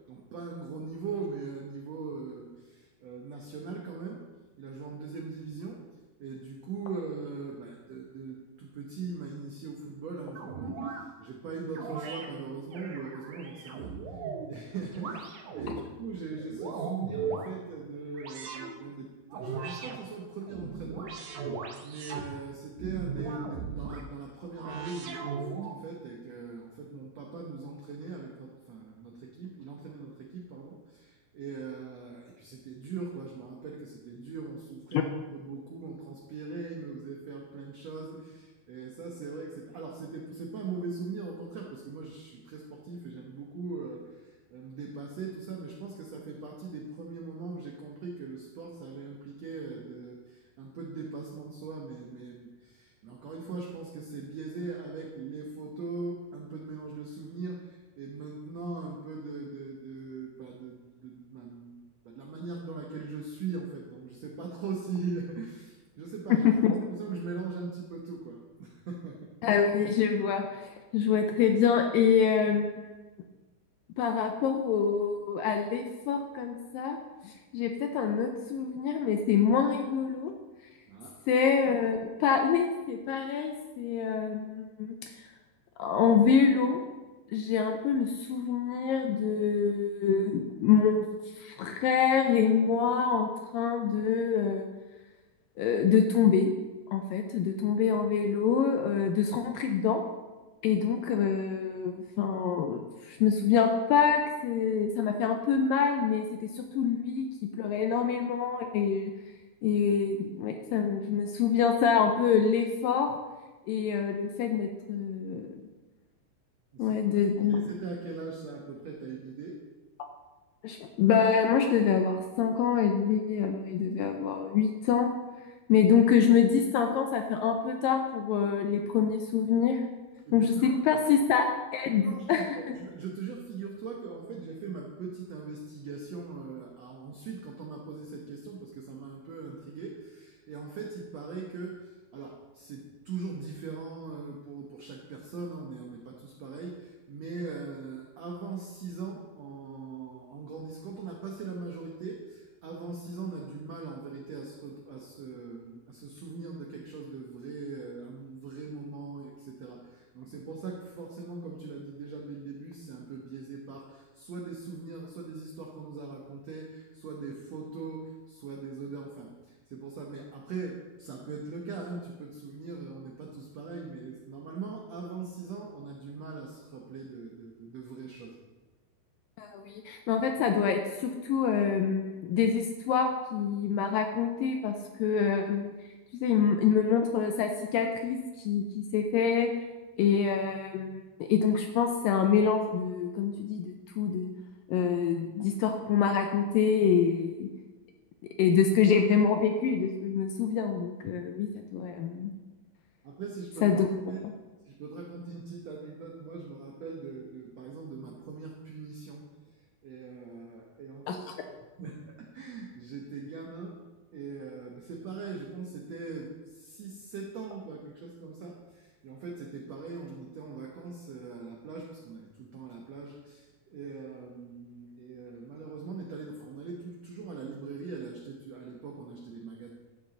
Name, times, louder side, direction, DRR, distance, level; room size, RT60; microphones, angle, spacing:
voice 1, 0.1-4.2 4.6-5.8 6.2-14.0 14.5-15.3 15.5-21.5 21.8-66.4 66.9-69.3 80.9-81.2 116.7-116.9 117.5-119.6 130.3-130.8 131.1-131.4 131.9-178.3 203.0-203.7 204.1-204.2 204.6-209.2 209.8-211.2 211.6-213.8 214.1-229.7, right 4 dB, 85° right, 0 dB, 1.4 m, -40 dB
sound 1, 10.3-11.0 11.7-12.3 12.7-14.5 14.9-15.8 16.3-17.5 18.1-18.7 19.3-20.0 20.4-22.3 22.8-24.0 24.6-25.8, right 6 dB, 70° right, 2.0 m, -37 dB
voice 2, 66.4-66.8 69.4-72.9 74.0-77.0 77.2-80.3 81.3-84.9 85.8-86.8 87.3-91.1 91.4-94.7 95.6-96.5 96.9-100.0 100.6-109.1 109.6-113.1 113.7-115.6 116.8-117.7 120.6-125.1 125.7-129.8 130.3-131.5 131.7-132.8 179.4-185.7 186.1-189.5 190.0-194.3 194.7-197.5 198.4-202.3 203.6-203.9 211.1-211.2, left 7 dB, 80° left, 5 dB, 2.1 m, -26 dB
12.0 x 8.1 x 3.9 m, 1.2 s
omnidirectional pair, 4.5 m